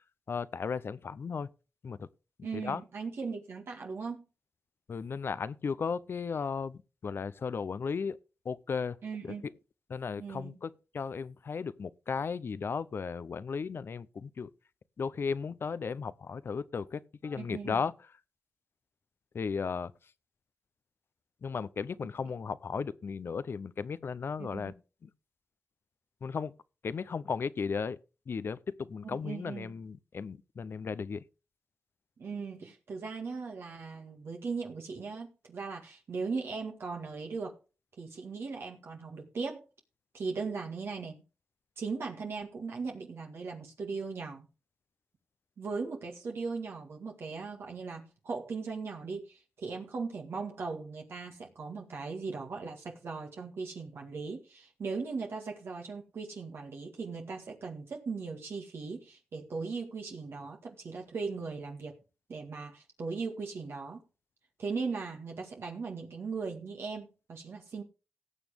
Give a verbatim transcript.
ờ, tạo ra sản phẩm thôi. Nhưng mà thực thì Ừm, đó, anh thiên về sáng tạo, đúng không? ừ, nên là ảnh chưa có cái, ơ, gọi là, sơ đồ quản lý ô kê Ừm, để ừm, khi nên là không ừm. có cho em thấy được một cái gì đó về quản lý nên em cũng chưa đôi khi em muốn tới để em học hỏi thử từ các cái doanh nghiệp Ừm. đó. Thì, ờ nhưng mà cảm giác mình không học hỏi được gì nữa thì mình cảm giác là nó, gọi là, Ừm. mình không cảm giác không còn giá trị để gì để tiếp tục mình Ừm, cống ừm, hiến nên ừm. em em nên em ra đi. Ừm, thực ra nhá, là với kinh nghiệm của chị nhá, thực ra là nếu như em còn ở đấy được thì chị nghĩ là em còn học được tiếp. Thì đơn giản như này này, chính bản thân em cũng đã nhận định rằng đây là một studio nhỏ. Với một cái studio nhỏ, với một cái, a, gọi như là, hộ kinh doanh nhỏ đi, thì em không thể mong cầu người ta sẽ có một cái gì đó, gọi là, rạch ròi trong quy trình quản lý. Nếu như người ta rạch ròi trong quy trình quản lý thì người ta sẽ cần rất nhiều chi phí để tối ưu quy trình đó, thậm chí là thuê người làm việc để mà tối ưu quy trình đó. Thế nên là người ta sẽ đánh vào những cái người như em, đó chính là sinh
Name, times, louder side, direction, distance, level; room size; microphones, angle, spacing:
voice 1, 0.3-1.5 1.8-2.1 2.5-2.8 4.9-8.2 8.4-9.0 9.2-9.3 9.9-14.5 15.0-17.9 19.3-19.9 21.4-24.7 25.0-25.1 26.2-26.5 26.8-28.0 28.3-31.2, left 5 dB, 70° left, 0.6 m, -35 dB
voice 2, 2.4-4.2 9.0-9.4 10.2-10.6 17.4-17.8 24.4-24.7 29.0-29.7 32.2-37.6 38.0-39.7 40.1-41.2 41.8-44.5 45.6-62.0 62.3-64.0 64.6-67.8, right 4 dB, 80° right, 2.0 m, -38 dB
17.5 x 6.8 x 3.6 m
cardioid pair, 40°, 4 cm